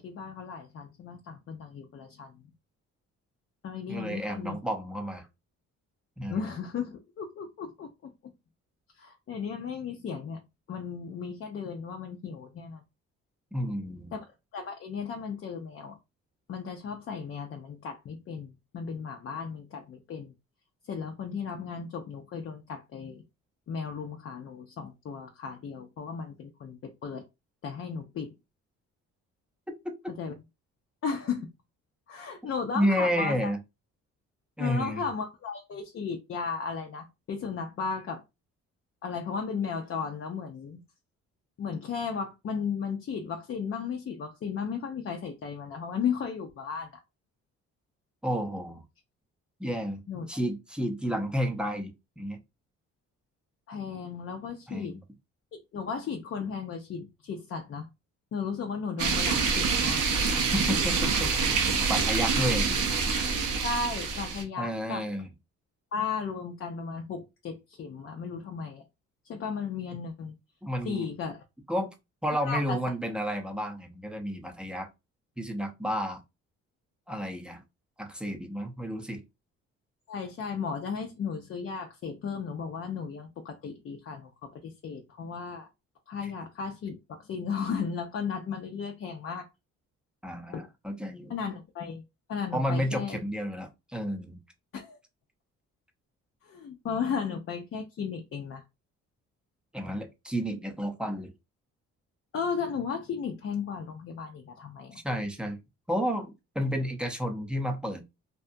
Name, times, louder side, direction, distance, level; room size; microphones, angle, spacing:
voice 1, 0.0-2.3 3.6-4.6 6.3-8.1 9.0-10.4 10.7-12.8 14.1-14.2 14.5-16.0 16.5-20.3 20.9-23.2 23.7-27.3 27.6-28.3 30.2-30.3 31.0-31.5 32.1-33.5 34.6-38.2 39.0-40.8 41.6-46.9 50.1-50.3 53.7-55.0 55.7-57.9 58.3-60.0 63.6-65.0 65.9-68.8 69.2-70.3 70.9-71.4 72.4-72.8 80.1-85.7 86.1-89.5 90.5-90.7 91.3-92.0 92.3-93.2 94.7-95.0 96.4-98.6 102.3-105.0, left 6 dB, 45° left, 0.5 m, -35 dB
voice 2, 3.9-5.3 6.2-6.5 13.5-14.1 29.8-30.1 32.7-33.6 34.6-35.0 48.2-48.8 49.6-52.4 54.7-55.0 60.2-61.4 61.9-62.8 64.6-65.3 70.6-71.1 71.7-71.9 72.2-74.9 75.4-76.2 77.1-77.6 78.0-79.2 90.2-91.3 92.5-94.4 99.7-101.3 104.9-105.6 105.9-108.0, equal, 5° right, 0.6 m, -31 dB
sound 1, 59.0-64.4, right 5 dB, 80° right, 0.7 m, -26 dB
2.7 x 2.2 x 2.6 m
cardioid pair, 90°, 30 cm